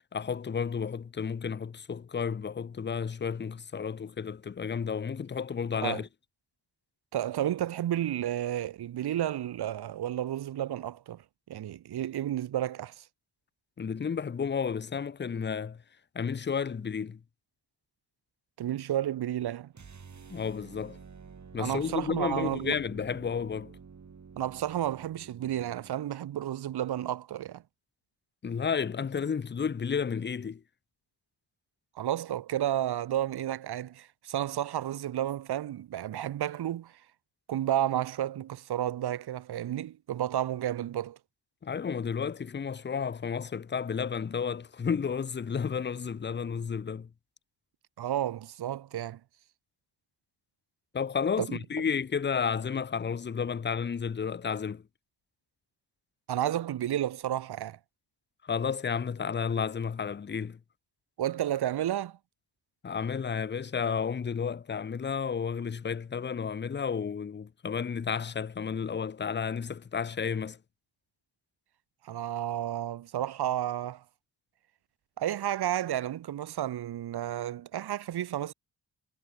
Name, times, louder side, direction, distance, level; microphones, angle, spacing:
voice 1, 0.1-6.1 13.8-15.8 16.1-17.2 20.3-21.0 21.5-23.7 28.4-30.6 41.6-47.1 50.9-54.8 58.5-60.6 62.8-70.6, left 6 dB, 25° left, 0.6 m, -32 dB
voice 2, 7.1-11.2 11.5-13.0 18.6-19.7 21.6-22.8 24.4-27.6 32.0-36.9 37.5-41.2 48.0-49.2 51.4-51.6 56.3-57.8 61.2-62.2 72.0-74.0 75.2-78.5, right 11 dB, 65° right, 0.7 m, -31 dB
sound 1, 19.7-26.0, right 5 dB, 40° right, 3.3 m, -50 dB
wide cardioid pair, 135°, 43 cm